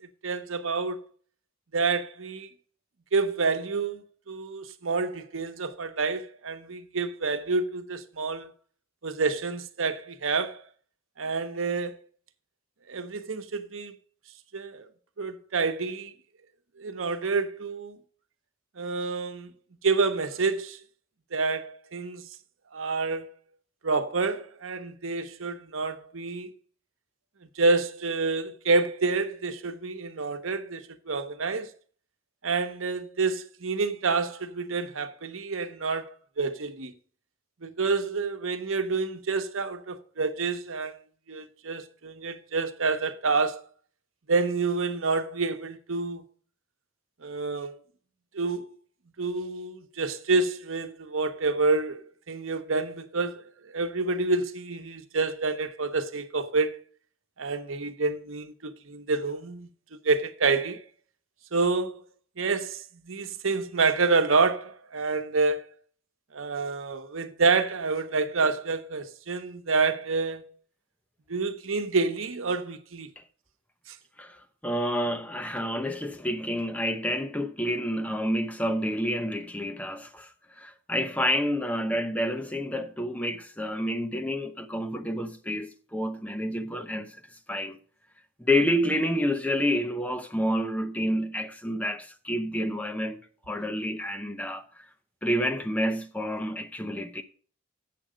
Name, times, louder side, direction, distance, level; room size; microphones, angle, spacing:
voice 1, 0.2-1.0 1.7-2.5 3.1-8.5 9.0-10.6 11.2-12.0 12.9-13.9 14.5-14.9 15.2-16.1 16.8-18.0 18.8-19.5 19.8-20.8 21.3-22.2 22.7-23.3 23.8-26.5 27.6-31.7 32.4-36.9 37.6-41.0 41.3-43.6 44.3-46.2 47.2-47.8 48.3-48.7 49.2-56.8 57.4-60.8 61.5-62.0 62.4-65.6 66.3-70.5 71.3-73.1 73.9-74.0, right 4 dB, 90° right, 0.9 m, -28 dB
voice 2, 74.2-87.2 87.5-87.8 88.4-93.2 93.5-94.9 95.2-97.2, equal, 5° left, 0.6 m, -29 dB
7.6 x 7.6 x 5.0 m
head